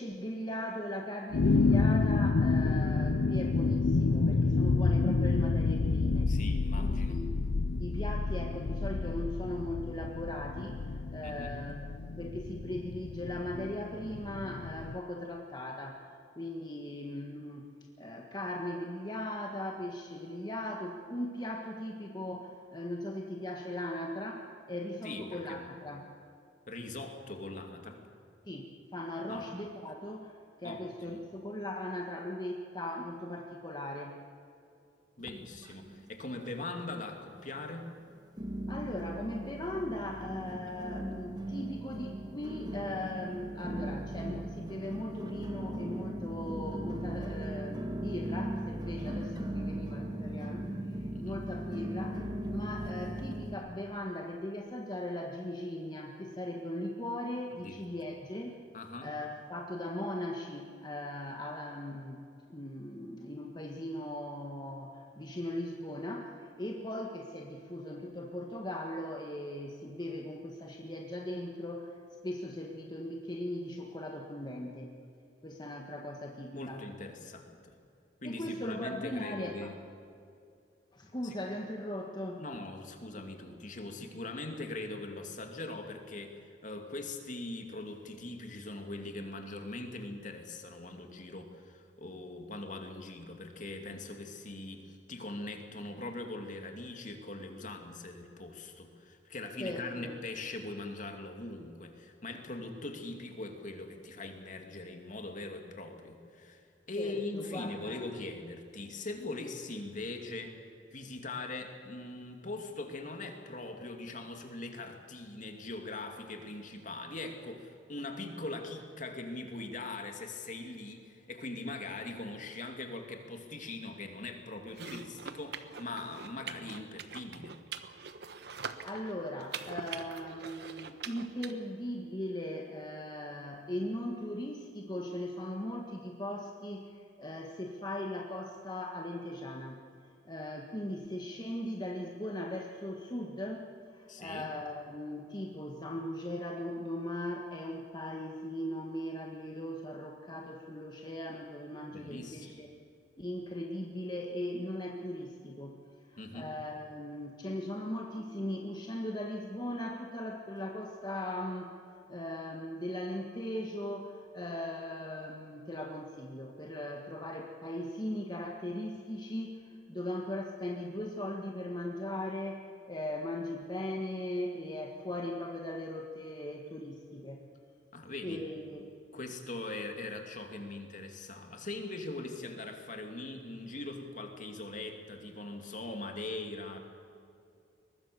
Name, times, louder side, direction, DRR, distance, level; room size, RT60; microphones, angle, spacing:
voice 1, 0.0-6.3 6.8-7.3 7.8-16.1 16.3-17.7 18.0-26.1 28.4-34.2 38.7-58.5 59.0-62.2 62.5-71.9 72.2-74.9 75.4-76.8 78.2-79.7 80.9-82.4 99.6-100.2 107.0-108.3 128.6-139.8 140.2-152.7 153.2-155.8 156.1-161.7 162.1-169.6 169.9-177.5 178.2-179.0, left 1 dB, 25° left, 1 dB, 1.7 m, -39 dB
sound 1, 1.3-15.0, left 3 dB, 75° left, 0.6 m, -29 dB
voice 2, 6.3-7.2 11.2-11.6 25.0-25.7 26.7-28.0 29.3-29.4 30.6-31.2 35.2-37.9 51.1-51.4 57.5-57.8 58.7-59.1 76.5-77.8 78.2-79.8 81.2-81.4 82.4-110.6 110.9-127.5 144.1-144.5 151.9-152.6 156.2-156.5 177.9-178.4 179.1-186.8, left 2 dB, 45° left, 4 dB, 2.7 m, -41 dB
sound 2, 35.2-36.1 36.4-37.0 37.5-37.6 38.4-53.5, right 1 dB, 25° right, 1.5 m, -38 dB
sound 3, 124.7-131.5, right 6 dB, 65° right, 1.2 m, -44 dB
23.0 x 20.5 x 7.0 m, 2.5 s
head